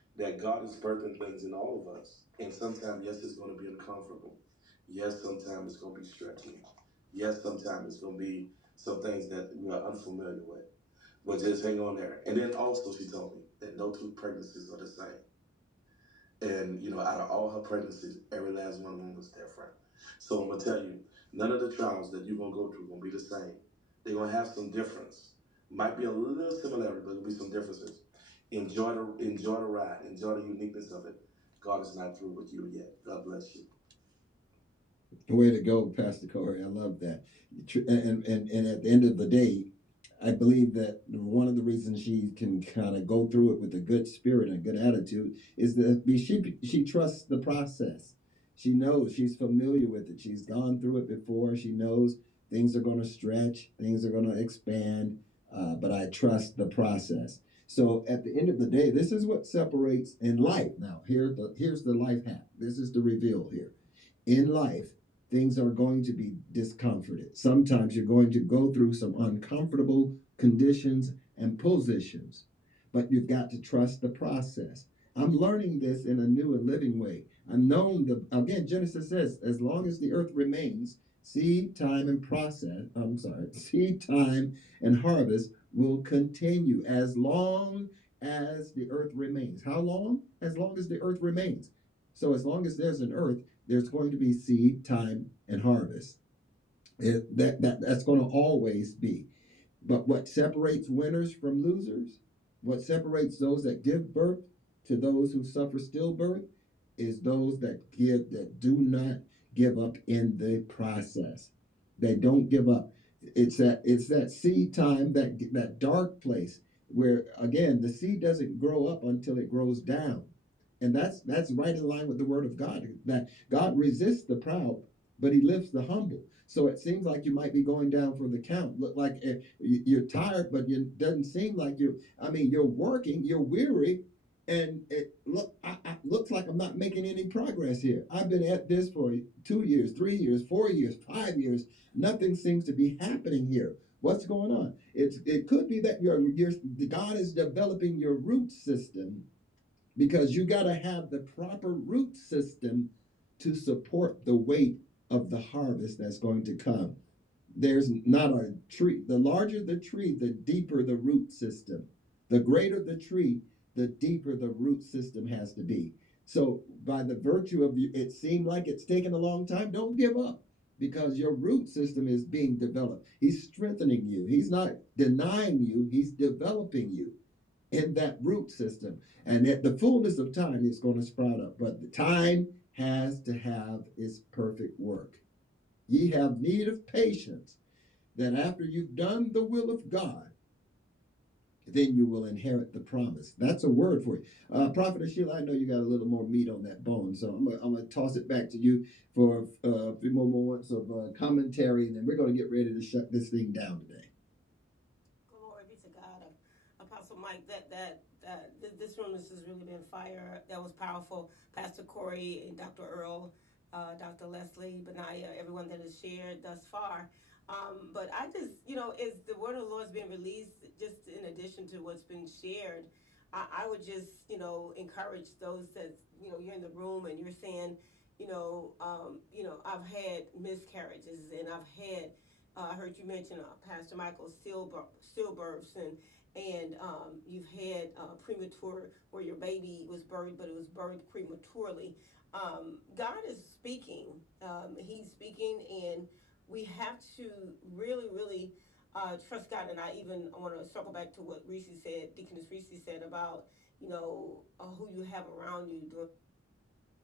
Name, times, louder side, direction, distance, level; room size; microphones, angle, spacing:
voice 1, 0.1-4.4 4.9-6.6 7.1-8.5 8.8-10.6 11.0-15.2 16.1-23.6 24.0-25.3 25.7-31.2 31.6-33.6, right 1 dB, 25° right, 1.3 m, -37 dB
voice 2, 35.3-37.2 37.5-39.6 40.2-48.0 48.6-52.1 52.5-55.1 55.5-57.4 57.7-63.7 64.0-64.8 65.3-70.1 70.4-71.1 71.4-72.4 72.9-74.7 75.2-77.2 77.5-80.9 81.2-85.5 85.7-87.9 88.2-91.6 92.2-93.4 93.7-95.2 95.5-96.1 97.0-99.2 99.8-102.1 102.6-104.3 104.9-106.4 107.0-109.2 109.6-111.5 112.0-112.8 113.3-116.6 116.9-120.2 120.8-124.8 125.2-126.2 126.5-134.0 134.5-141.6 141.9-143.7 144.0-149.2 150.0-152.8 153.4-154.7 155.1-156.9 157.5-161.8 162.3-163.4 163.8-165.9 166.3-170.3 170.8-173.0 173.2-177.1 177.7-179.0 179.3-182.4 182.7-185.0 185.9-187.4 188.2-190.3 191.7-204.0, equal, 40° left, 0.6 m, -29 dB
voice 3, 205.3-206.6 206.9-213.3 213.7-220.5 220.8-227.8 228.2-232.1 232.5-246.1 246.5-248.5 248.9-253.4 253.8-256.0, left 3 dB, 15° left, 1.0 m, -43 dB
3.0 x 2.0 x 4.1 m
head